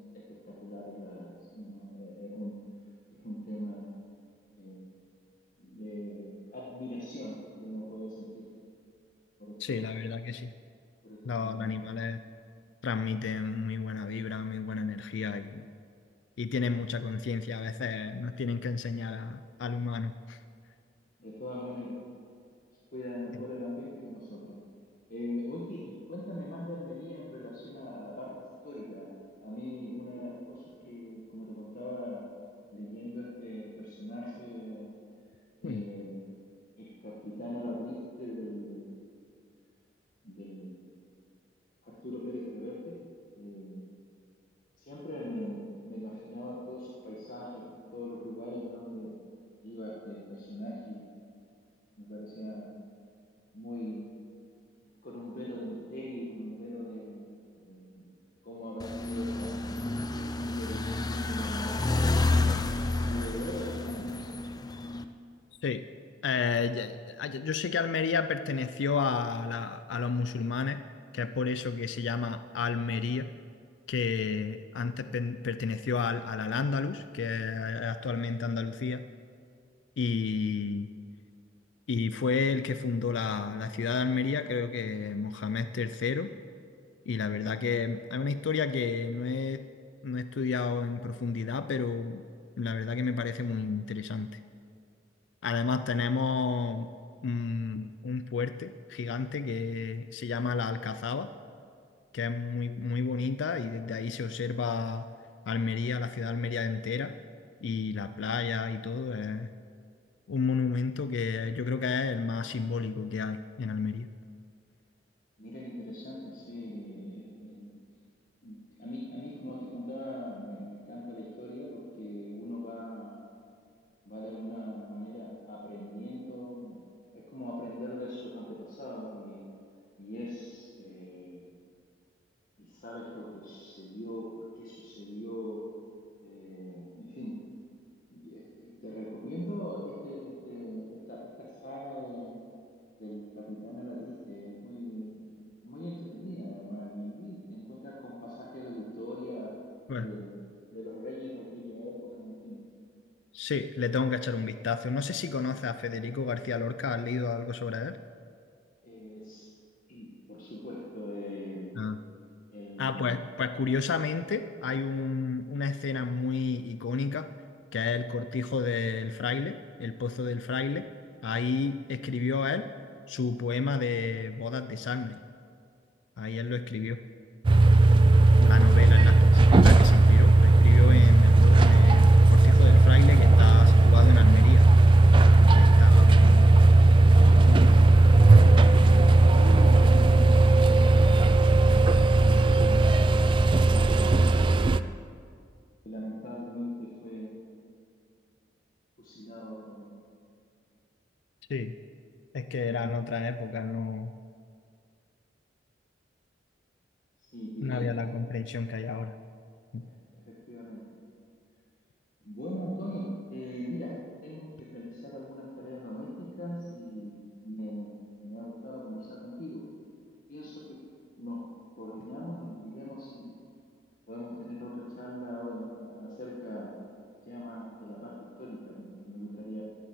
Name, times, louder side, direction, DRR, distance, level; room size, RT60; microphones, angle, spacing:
voice 1, 0.1-2.6 3.1-3.9 4.6-4.9 5.6-8.5 9.4-9.8 11.0-11.8 21.2-22.0 22.9-24.6 25.1-28.3 28.6-29.1 29.4-32.2 32.7-34.9 35.6-36.2 36.8-38.9 40.2-40.8 41.8-43.0 43.4-43.9 44.8-49.1 49.6-51.0 52.0-52.8 53.5-54.1 55.0-57.3 57.6-58.1 58.4-59.6 60.0-61.7 62.5-64.1 115.4-117.7 118.4-123.2 124.0-126.8 127.1-129.5 130.0-131.5 132.6-135.7 136.2-137.4 138.1-142.4 143.0-145.3 145.6-149.5 150.0-150.4 150.7-152.6 158.8-159.5 159.9-161.7 162.5-163.2 178.7-179.0 185.4-186.8 187.3-187.4 187.9-194.8 195.8-197.4 199.0-200.0 207.2-207.9 209.8-211.0 212.2-219.7 220.3-220.8 221.2-221.4 221.8-223.3 224.1-226.9 227.2-229.6, left 1 dB, 50° left, -4 dB, 1.6 m, -41 dB
voice 2, 9.6-10.5 11.2-12.2 12.8-15.6 16.4-20.4 35.6-35.9 65.6-65.8 66.2-70.8 71.1-73.3 73.9-79.0 80.0-80.9 81.9-86.3 87.1-89.6 90.0-92.2 92.6-94.4 95.4-96.9 97.2-101.3 102.1-105.1 105.5-107.1 107.6-109.5 110.3-114.1 149.9-150.1 153.3-158.0 161.8-162.0 162.8-167.3 167.7-170.9 171.2-172.7 173.1-175.2 176.2-177.0 178.4-179.2 179.5-184.6 185.6-186.5 187.4-187.6 201.5-201.7 202.3-204.1 207.6-209.2 209.7-209.9, left 5 dB, 80° left, 12 dB, 0.4 m, -31 dB
sound 1, 58.8-65.0, left 2 dB, 20° left, 0.5 m, -30 dB
sound 2, 177.4-194.8, right 2 dB, 25° right, 0.3 m, -17 dB
13.5 x 8.1 x 8.0 m, 2.3 s
head